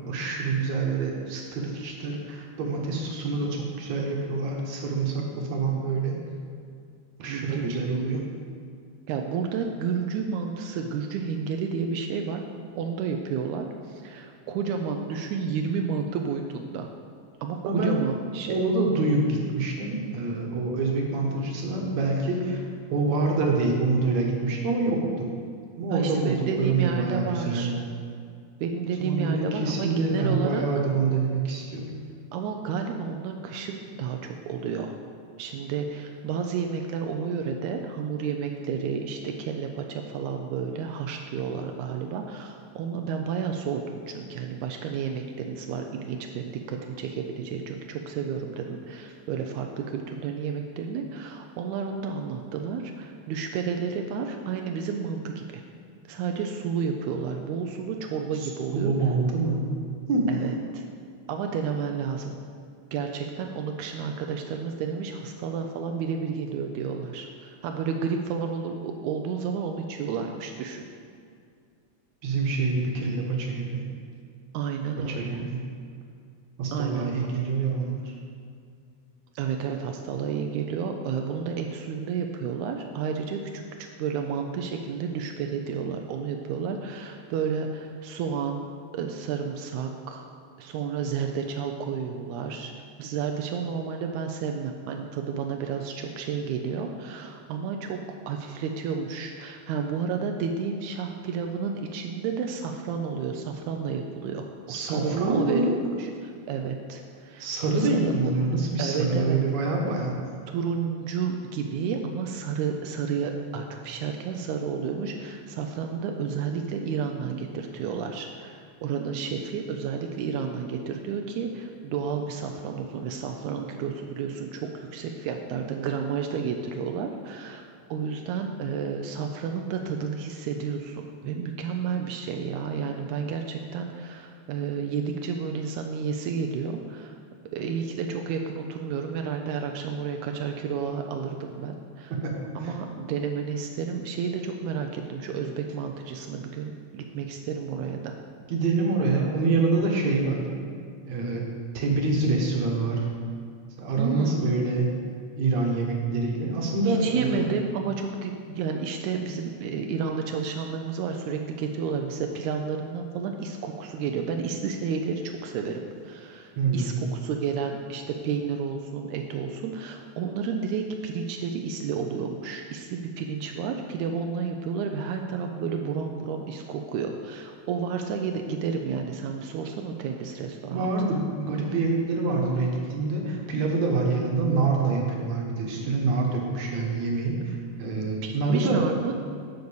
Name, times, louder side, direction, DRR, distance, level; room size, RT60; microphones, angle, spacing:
voice 1, 0.1-6.2 7.2-8.2 17.6-17.9 18.5-22.6 22.9-25.3 25.8-27.7 29.0-31.9 58.7-59.8 60.1-60.3 72.2-73.9 75.1-75.6 76.6-78.1 104.7-105.8 107.4-110.2 142.1-142.7 148.5-150.4 151.0-151.4 151.7-153.1 153.8-154.9 155.4-157.5 166.6-167.0 180.7-188.8, right 3 dB, 70° right, 0 dB, 2.4 m, -26 dB
voice 2, 7.2-7.8 9.1-16.9 17.4-18.6 25.9-27.7 28.6-30.6 32.3-34.9 35.4-55.6 56.1-58.9 60.3-60.9 61.3-62.4 62.9-70.8 74.5-75.4 76.7-77.1 79.4-88.7 88.9-90.3 90.6-92.7 93.0-98.0 98.3-108.1 108.8-109.4 110.5-127.6 127.9-137.1 137.5-142.1 142.6-148.2 154.0-154.5 156.9-180.9 188.2-189.1, right 6 dB, 90° right, 3 dB, 2.0 m, -31 dB
11.5 x 4.0 x 7.0 m, 2.3 s
omnidirectional pair, 3.3 m